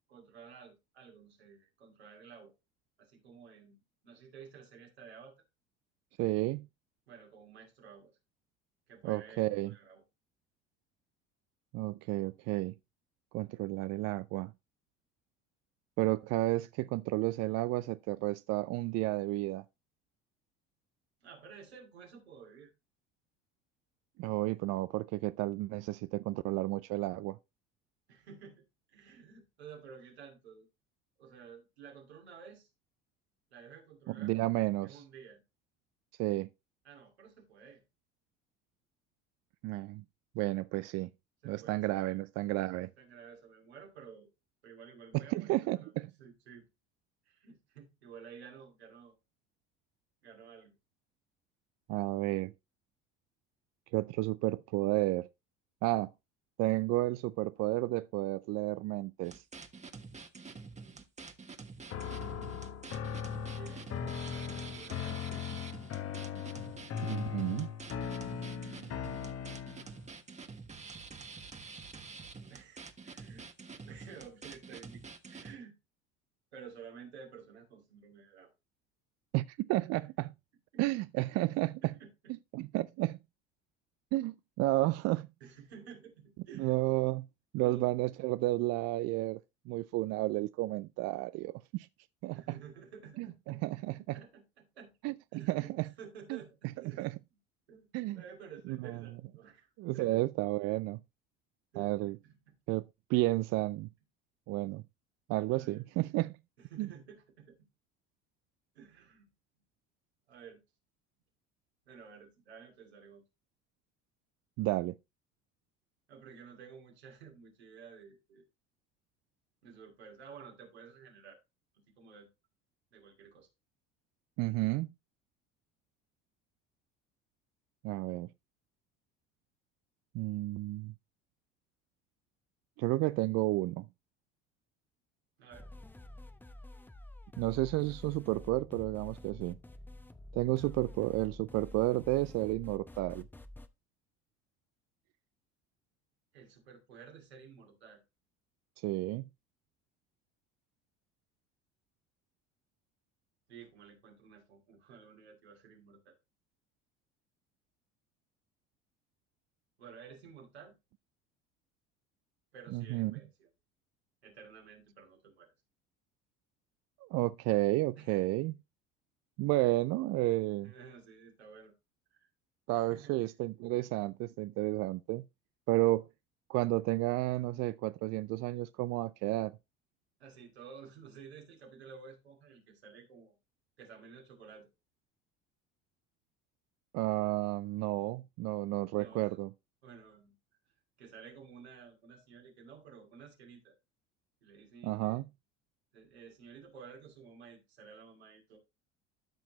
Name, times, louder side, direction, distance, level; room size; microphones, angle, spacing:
voice 1, 0.1-2.5 3.0-3.8 4.0-5.4 7.1-8.1 8.9-10.0 21.2-22.7 28.1-30.7 31.2-32.7 33.5-34.4 34.8-35.4 36.8-37.8 41.4-42.2 42.8-44.3 44.6-45.9 46.2-46.7 47.2-49.1 50.2-50.8 63.5-65.4 67.8-69.4 72.5-73.5 73.9-75.0 75.3-75.8 76.5-78.5 80.7-81.0 81.3-81.4 81.8-82.3 85.4-86.9 87.6-87.9 92.3-93.8 94.1-95.0 95.3-95.7 96.0-97.4 97.7-97.9 98.1-100.2 101.7-102.8 105.5-105.8 106.6-107.6 108.7-109.3 110.3-110.6 111.9-113.2 116.1-118.4 119.6-121.4 121.7-122.3 122.9-123.5 135.4-135.7 146.3-148.0 153.5-156.1 159.8-160.8 162.5-163.5 164.2-165.5 168.0-168.2 170.6-171.7 172.1-172.3 172.7-173.3 180.2-183.4 183.8-184.7 188.9-189.4 189.8-190.4 191.0-193.7 194.4-195.2 195.9-198.6, right 6 dB, 90° right, 2.6 m, -53 dB
voice 2, 6.2-6.7 9.0-9.7 11.7-12.7 13.3-14.5 16.0-19.6 24.2-27.4 34.1-35.0 36.2-36.5 39.6-40.0 40.4-41.1 41.5-42.9 45.1-46.1 51.9-52.5 53.9-55.3 55.8-56.1 56.6-59.4 67.0-67.7 79.3-80.3 80.8-81.9 82.5-83.2 84.1-85.3 86.6-87.3 87.5-89.4 89.7-91.9 92.2-92.4 93.2-94.2 95.0-95.9 96.3-96.4 97.0-97.2 97.9-98.2 98.7-99.0 99.8-101.0 101.8-102.2 102.7-103.9 104.5-104.8 105.3-106.3 106.8-106.9 114.6-114.9 124.4-124.9 127.8-128.3 130.1-130.9 132.8-133.9 137.4-139.6 140.3-143.3 148.8-149.3 162.7-163.2 167.0-168.5 169.4-170.7 172.7-175.3 175.7-176.1 176.5-179.5 186.9-189.5 194.8-195.2, right 19 dB, 55° right, 0.4 m, -32 dB
weird amen, 59.2-75.6, right 4 dB, 20° right, 1.3 m, -48 dB
sound 1, 61.9-70.0, left 8 dB, 50° left, 1.4 m, -39 dB
sound 2, 135.5-143.7, left 1 dB, 5° left, 0.8 m, -49 dB
13.0 x 5.8 x 2.9 m
hypercardioid pair, 70°, 31 cm